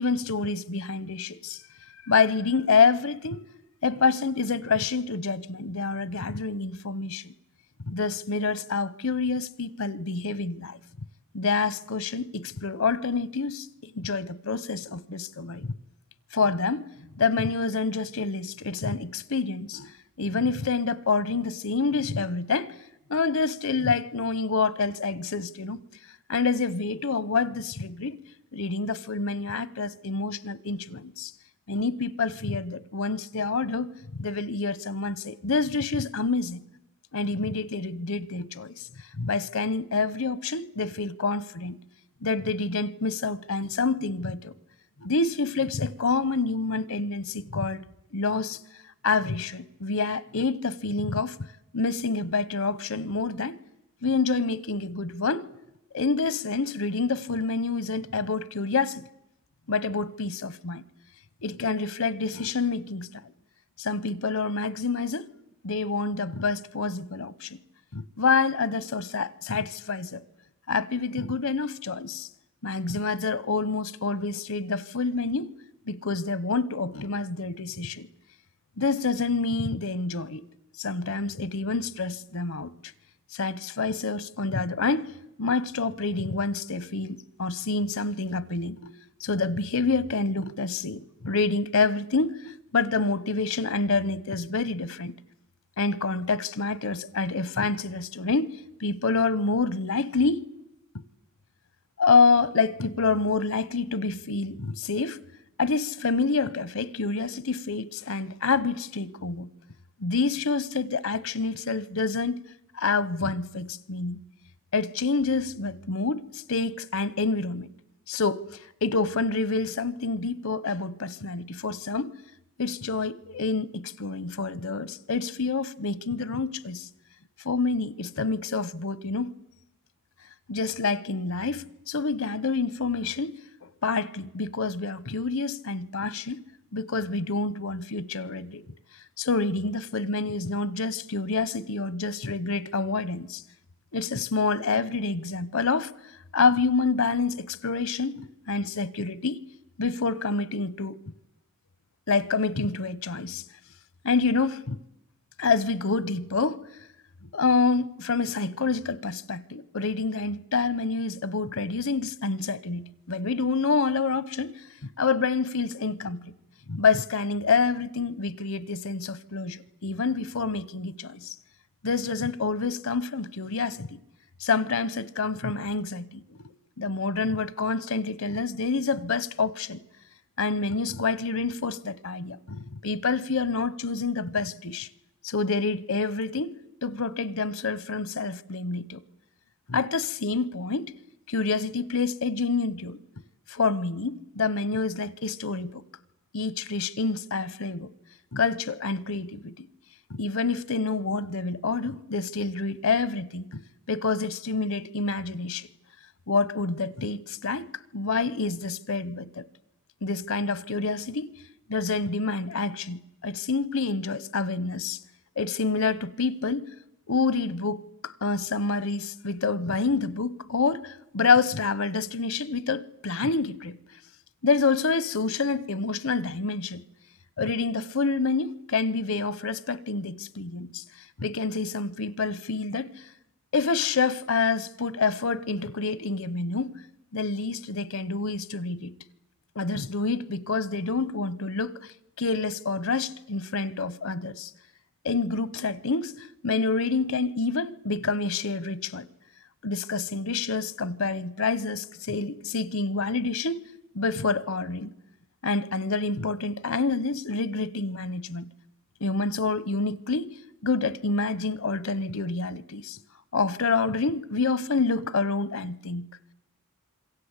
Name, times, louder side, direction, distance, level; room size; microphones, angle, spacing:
voice 1, 0.0-1.6 2.0-3.4 3.8-7.3 7.9-10.8 11.3-15.7 16.3-16.9 17.1-19.9 20.2-22.7 23.1-25.8 26.3-28.2 28.5-31.3 31.7-36.6 37.1-38.9 39.2-41.8 42.2-44.5 45.0-47.8 48.1-48.6 49.0-51.4 51.7-53.6 54.0-55.5 55.9-59.0 59.7-60.8 61.4-63.3 63.8-65.3 65.6-67.6 67.9-70.2 70.7-72.3 72.6-75.5 75.9-78.1 78.8-80.4 80.8-82.7 83.3-85.1 85.4-88.9 89.2-95.1 95.8-98.5 98.8-100.4 100.9-101.0 102.0-105.2 105.6-109.5 110.0-112.3 112.8-114.2 114.7-117.7 118.1-122.1 122.6-126.9 127.4-129.3 130.5-136.4 136.7-138.6 139.2-143.4 143.9-145.9 146.3-149.4 149.8-151.0 152.1-153.4 154.0-154.8 155.4-156.6 157.3-164.6 164.8-166.3 166.7-171.3 171.8-174.0 174.4-176.5 176.8-179.8 180.4-184.9 185.2-189.0 189.7-190.8 191.3-193.0 193.5-195.8 196.3-197.9 198.3-199.5 200.1-203.6 203.9-205.7 206.3-207.7 207.9-209.5 210.0-211.3 211.7-215.0 215.4-216.7 217.1-223.8 224.4-226.8 227.4-230.8 231.2-232.9 233.5-236.8 237.1-238.9 239.5-241.8 242.2-244.5 245.0-249.1 249.6-253.6 253.9-254.9 255.4-258.5 259.0-260.3 260.6-263.0 263.3-266.1, left 4 dB, 85° left, 0.9 m, -27 dB
26.5 x 23.5 x 8.2 m
head